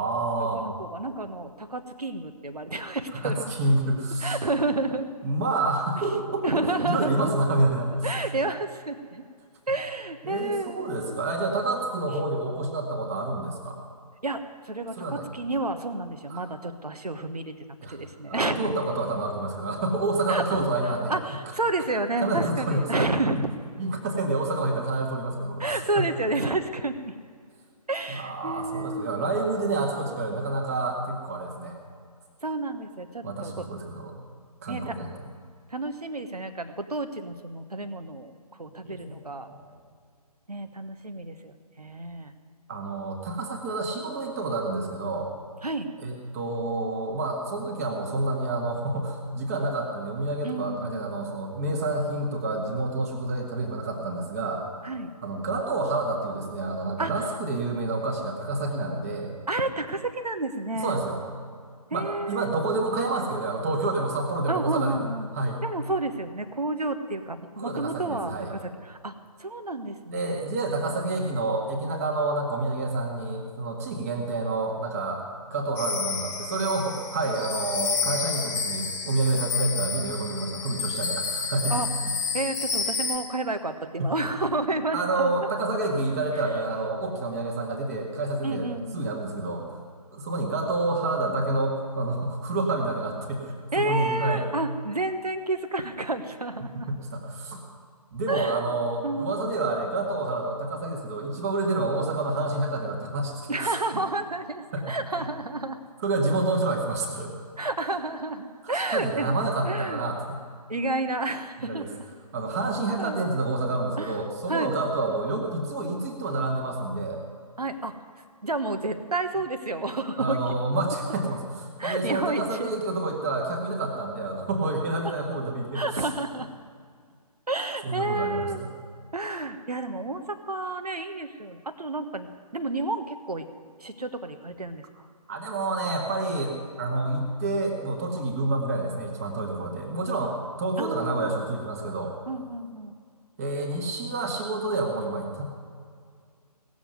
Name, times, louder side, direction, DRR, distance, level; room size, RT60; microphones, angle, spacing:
voice 1, 0.0-0.6 3.1-4.4 5.2-8.1 10.2-13.8 15.0-15.3 16.3-16.4 17.8-18.0 18.3-21.1 22.2-23.1 23.8-26.1 28.1-31.7 33.2-34.2 34.6-35.1 38.8-39.0 39.5-39.8 42.7-45.3 46.0-54.6 55.2-59.3 60.8-61.2 61.9-65.6 67.6-68.5 70.1-81.8 84.0-84.1 84.9-89.8 90.1-94.4 96.6-97.6 98.1-103.7 104.7-105.3 106.0-107.3 108.6-110.4 111.7-111.9 112.3-117.2 120.2-125.8 127.8-128.7 135.3-142.1 143.4-145.4, right 2 dB, 25° right, 2 dB, 1.7 m, -28 dB
voice 2, 0.5-3.5 4.2-5.1 6.0-6.1 6.4-7.3 8.0-9.2 9.7-11.2 14.2-17.5 17.9-18.7 20.3-23.5 25.6-27.1 27.9-29.1 32.4-33.7 34.7-35.0 35.7-39.5 40.5-42.3 45.6-45.9 50.4-51.1 54.8-55.1 57.0-57.3 59.5-61.0 61.9-62.5 64.5-65.3 65.6-70.4 81.7-81.9 82.3-85.3 88.4-89.0 93.7-96.9 98.3-98.6 99.0-99.3 103.5-105.8 107.6-109.4 109.6-110.0 110.7-111.9 113.0-113.2 114.0-114.2 114.5-114.9 117.6-117.9 118.4-120.5 121.8-122.7 125.7-126.5 127.5-128.6 129.1-133.4 133.8-134.8 140.8-141.3 142.3-142.9, right 2 dB, 70° right, 8 dB, 1.2 m, -30 dB
sound 1, 75.8-83.2, left 5 dB, 15° left, 1.5 m, -30 dB
17.5 x 7.4 x 9.2 m, 2.1 s
figure-of-eight pair, 145°, 20 cm